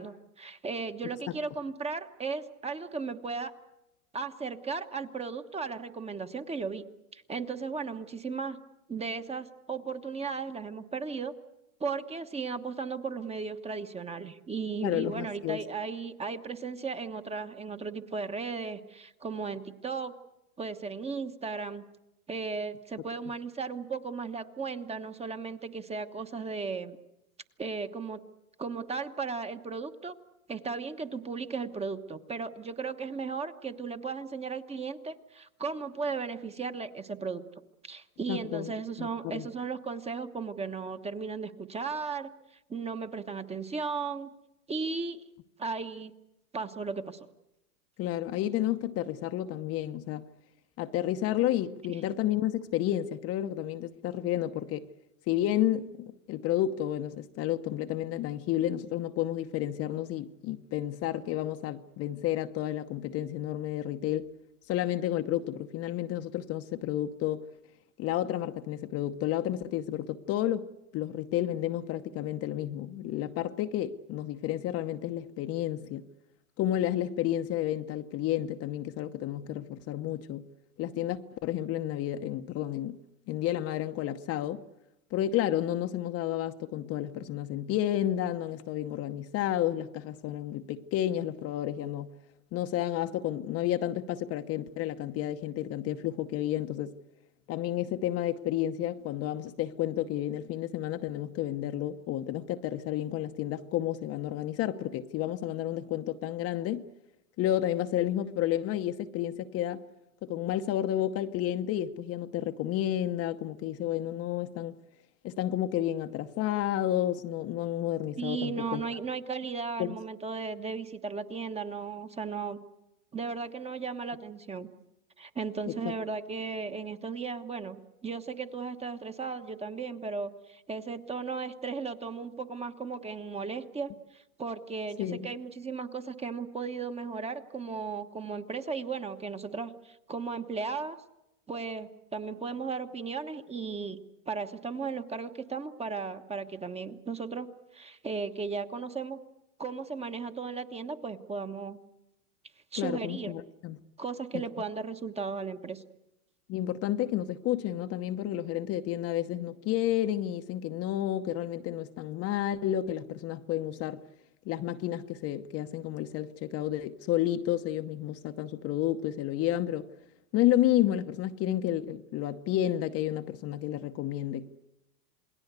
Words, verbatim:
no. Eh, yo lo que quiero Exacto. comprar es algo que me pueda acercar al producto, a la recomendación que yo vi. Entonces, bueno, muchísimas de esas oportunidades las hemos perdido porque siguen apostando por los medios tradicionales. Y, Claro, y los bueno, ahorita hay, masivos. hay, hay presencia en otras, en otro tipo de redes, como en TikTok, puede ser en Instagram. Eh, se puede humanizar un poco más la cuenta, no solamente que sea cosas de eh, como, como tal para el producto. Está bien que tú publiques el producto, pero yo creo que es mejor que tú le puedas enseñar al cliente cómo puede beneficiarle ese producto. De Y acuerdo, entonces esos de son, acuerdo. esos son los consejos como que no terminan de escuchar, no me prestan atención y ahí pasó lo que pasó. Claro, ahí tenemos que aterrizarlo también, o sea, aterrizarlo y brindar también más experiencias, creo que es lo que también te estás refiriendo, porque si bien el producto, bueno, es algo completamente tangible, nosotros no podemos diferenciarnos y, y pensar que vamos a vencer a toda la competencia enorme de retail solamente con el producto, porque finalmente nosotros tenemos ese producto, la otra marca tiene ese producto, la otra empresa tiene ese producto, todos los, los retail vendemos prácticamente lo mismo. La parte que nos diferencia realmente es la experiencia, cómo le das la experiencia de venta al cliente también, que es algo que tenemos que reforzar mucho. Las tiendas, por ejemplo, en Navidad, en, perdón, en, en Día de la Madre han colapsado, porque claro, no nos hemos dado abasto con todas las personas en tienda, no han estado bien organizados, las cajas son muy pequeñas, los probadores ya no, no se dan abasto, con, no había tanto espacio para que entre la cantidad de gente y la cantidad de flujo que había, entonces también ese tema de experiencia, cuando damos este descuento que viene el fin de semana, tenemos que venderlo o tenemos que aterrizar bien con las tiendas cómo se van a organizar, porque si vamos a mandar un descuento tan grande, luego también va a ser el mismo problema y esa experiencia queda con mal sabor de boca al cliente y después ya no te recomienda, como que dice, bueno, no, están, están como que bien atrasados, no, no han modernizado Sí, no, tampoco no hay, nada. no hay calidad al Entonces, momento de, de visitar la tienda, no, o sea, no, de verdad que no llama la atención. Entonces, de exacto. verdad que en estos días, bueno, yo sé que tú has estado estresada, yo también, pero ese tono de estrés lo tomo un poco más como que en molestia, porque yo sé que hay Sí, muchísimas cosas que hemos podido mejorar como, como empresa y bueno, que nosotros como empleadas, pues también podemos dar opiniones y para eso estamos en los cargos que estamos, para, para que también nosotros, eh, que ya conocemos cómo se maneja todo en la tienda, pues podamos claro, cómo se va sugerir manejando. cosas que le puedan dar resultados a la empresa. Y importante que nos escuchen, ¿no? También porque los gerentes de tienda a veces no quieren y dicen que no, que realmente no es tan malo, que las personas pueden usar las máquinas que, se, que hacen como el self-checkout de solitos, ellos mismos sacan su producto y se lo llevan, pero no es lo mismo, las personas quieren que el- lo atienda, que haya una persona que les recomiende.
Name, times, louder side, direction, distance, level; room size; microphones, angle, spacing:
voice 1, 0.0-3.5 4.1-6.8 7.1-8.6 8.9-11.3 11.8-20.2 20.6-21.8 22.3-27.0 27.6-28.2 28.6-30.1 30.5-37.4 37.8-42.3 42.7-44.3 44.7-45.2 45.6-46.1 46.5-47.3 118.2-122.6 123.1-124.7 125.2-141.0 141.5-144.0 144.3-147.5 147.7-149.2 149.6-151.8 152.7-153.3 154.0-155.8, right 5 dB, 15° right, 1.2 m, -36 dB
voice 2, 14.8-15.6 38.3-38.7 39.0-39.5 48.0-50.3 50.8-54.9 55.3-64.3 64.7-67.4 68.0-76.0 76.6-80.5 80.8-83.0 83.3-84.6 85.1-92.1 92.5-96.9 97.5-106.8 107.4-109.8 110.2-114.7 115.2-118.8 119.8-120.0 125.7-125.9 135.0-135.3 152.8-153.8 156.5-164.0 164.5-169.9 170.3-174.6, left 12 dB, 30° left, 0.9 m, -31 dB
28.0 x 20.5 x 8.1 m
hypercardioid pair, 130°, 45 cm